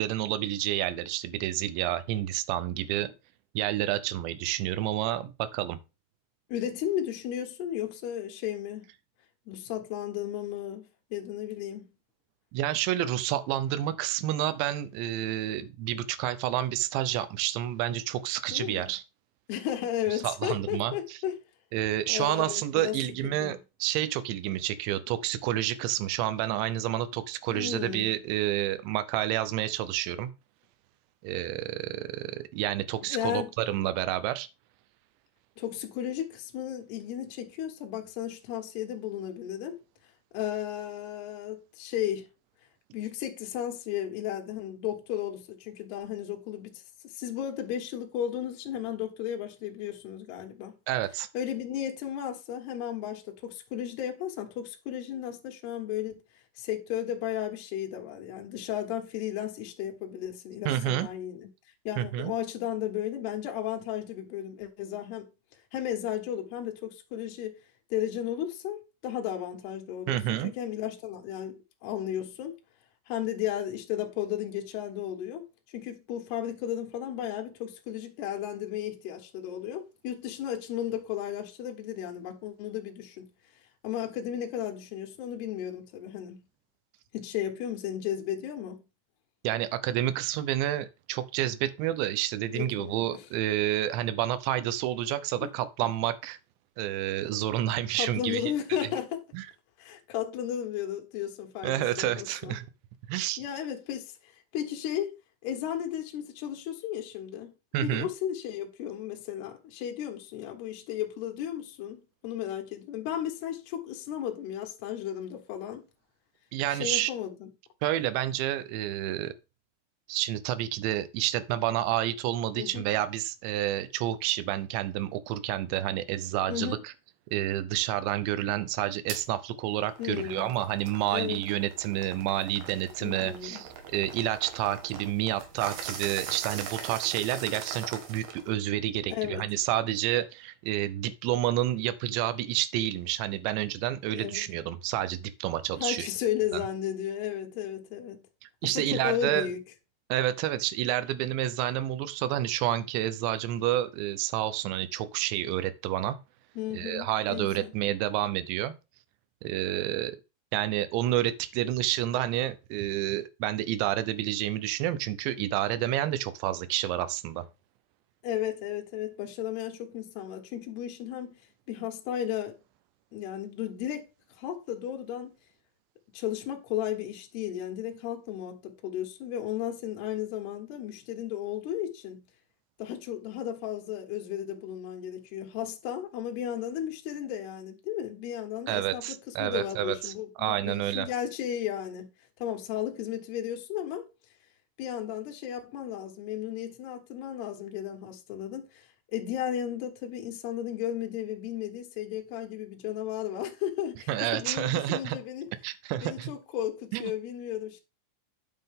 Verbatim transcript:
olabileceği yerler işte Brezilya, Hindistan gibi yerlere açılmayı düşünüyorum ama bakalım. Üretim mi düşünüyorsun yoksa şey mi? Ruhsatlandırma mı? Ya da ne bileyim. Yani şöyle ruhsatlandırma kısmına ben e, bir buçuk ay falan bir staj yapmıştım. Bence çok sıkıcı bir Hmm. yer Evet. ruhsatlandırma. E, şu an Aa, aslında biraz ilgimi sıkıcı. şey çok ilgimi çekiyor. Toksikoloji kısmı. Şu an ben aynı zamanda toksikolojide de Hmm. bir e, makale yazmaya çalışıyorum. E, yani Eğer toksikologlarımla beraber. toksikoloji kısmının ilgini çekiyorsa bak sana şu tavsiyede bulunabilirim. Ee, şey bir yüksek lisans ve ileride hani doktor olursa çünkü daha henüz okulu bit. Siz bu arada beş yıllık olduğunuz için hemen doktoraya başlayabiliyorsunuz galiba. Evet. Öyle bir niyetin varsa hemen başla. Toksikoloji de yaparsan toksikolojinin aslında şu an böyle sektörde bayağı bir şeyi de var. Yani dışarıdan freelance iş de yapabilirsin Hı ilaç hı. sanayini. Hı Yani hı. o açıdan da böyle bence avantajlı bir bölüm. Eza, hem hem eczacı olup hem de toksikoloji derecen olursa daha da avantajlı Hı oluyorsun. hı. Çünkü hem ilaçtan al- yani anlıyorsun hem de diğer işte raporların geçerli oluyor. Çünkü bu fabrikaların falan bayağı bir toksikolojik değerlendirmeye ihtiyaçları oluyor. Yurt dışına açılmanı da kolaylaştırabilir yani. Bak onu da bir düşün. Ama akademi ne kadar düşünüyorsun onu bilmiyorum tabii. Hani hiç şey yapıyor mu seni cezbediyor mu? Yani akademi kısmı beni çok cezbetmiyor da işte dediğim gibi Etmiyor. bu e, hani bana faydası olacaksa da katlanmak e, zorundaymışım gibi Katlanırım. hissediyorum. Katlanırım diyor- diyorsun faydası Evet, evet. olursa. Ya evet pes. Peki şey eczanede şimdi çalışıyorsun ya şimdi. Hı Peki o hı. seni şey yapıyor mu mesela? Şey diyor musun ya bu işte yapılır diyor musun? Onu merak ediyorum. Ben mesela hiç çok ısınamadım ya stajlarımda falan. Yani Şey ş- yapamadım. şöyle bence e, şimdi tabii ki de işletme bana ait olmadığı Hı için hı. veya biz e, çoğu kişi ben kendim okurken de hani Hı hı. eczacılık e, dışarıdan görülen sadece esnaflık olarak görülüyor Hmm. ama hani mali Evet. yönetimi, mali denetimi, Hmm. e, ilaç takibi, miyat takibi işte hani bu tarz şeyler de gerçekten çok büyük bir özveri gerektiriyor. Hani Evet. sadece e, diplomanın yapacağı bir iş değilmiş. Hani ben önceden öyle Evet. düşünüyordum. Sadece diploma çalışıyor Herkes öyle gibisinden. zannediyor. Evet, evet, evet. İşte Aslında çok ağır bir ileride yük. evet, evet, işte ileride benim eczanem olursa da hani şu anki eczacım da e, sağ olsun hani çok şey öğretti bana. Hı E, hı. hala Ne da güzel. öğretmeye devam ediyor. E, yani onun öğrettiklerinin ışığında hani e, ben de idare edebileceğimi düşünüyorum. Çünkü idare edemeyen de çok fazla kişi var aslında. Evet, evet, evet. Başaramayan çok insan var. Çünkü bu işin hem bir hastayla yani du- direkt halkla doğrudan çalışmak kolay bir iş değil. Yani direkt halkla muhatap oluyorsun ve onlar senin aynı zamanda müşterin de olduğu için daha çok daha da fazla özveride bulunman gerekiyor. Hasta ama bir yandan da müşterin de yani değil mi? Bir yandan da Evet, esnaflık kısmı da evet, var bu işin. evet. Bu, bu bir Aynen işin öyle. gerçeği yani. Tamam sağlık hizmeti veriyorsun ama bir yandan da şey yapman lazım. Memnuniyetini arttırman lazım gelen hastaların. E diğer yanında tabii insanların görmediği ve bilmediği S G K gibi bir canavar var. Yani Evet. bunu düşününce beni beni çok korkutuyor. Bilmiyorum.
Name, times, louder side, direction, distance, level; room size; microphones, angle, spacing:
voice 1, 0.0-3.1 3.6-5.8 12.5-19.0 20.1-21.2 21.7-30.3 31.2-34.5 50.9-51.3 60.7-61.1 62.0-62.3 70.1-70.5 89.4-96.4 96.8-98.5 99.3-99.5 101.6-102.7 103.1-103.4 107.7-108.1 116.5-117.1 117.8-119.3 120.1-126.9 127.3-146.1 146.5-146.6 148.4-149.5 150.1-156.2 156.7-158.8 159.4-160.2 160.5-167.5 188.7-190.1 190.4-191.1 204.1-205.2 205.6-206.3 206.9-207.1, right 13 dB, 85° right, 3.0 m, -29 dB
voice 2, 6.5-8.9 9.5-11.9 18.5-18.9 19.5-21.3 22.1-23.0 23.2-23.5 27.5-28.1 33.1-33.5 35.6-39.8 40.3-42.3 42.9-50.7 51.3-56.2 56.6-61.5 61.9-65.3 65.7-67.6 67.9-72.6 73.1-75.4 75.7-83.3 83.8-86.4 87.1-88.8 92.5-93.3 95.4-95.5 97.9-99.2 99.8-102.6 103.4-104.1 104.5-105.2 105.4-107.5 107.8-115.9 116.7-117.5 122.6-122.9 126.5-126.8 130.0-130.5 131.1-131.4 133.0-133.6 139.1-139.5 144.2-144.4 145.8-148.2 148.6-149.6 156.6-157.7 168.2-171.4 171.7-172.5 173.1-174.1 174.4-175.3 176.1-182.2 182.8-192.1 192.4-194.0 194.8-205.5 206.0-207.8, left 11 dB, 70° left, 3.2 m, -34 dB
sound 1, 129.1-129.2 129.7-138.5, right 7 dB, 65° right, 3.1 m, -41 dB
9.4 x 7.7 x 3.6 m
omnidirectional pair, 5.1 m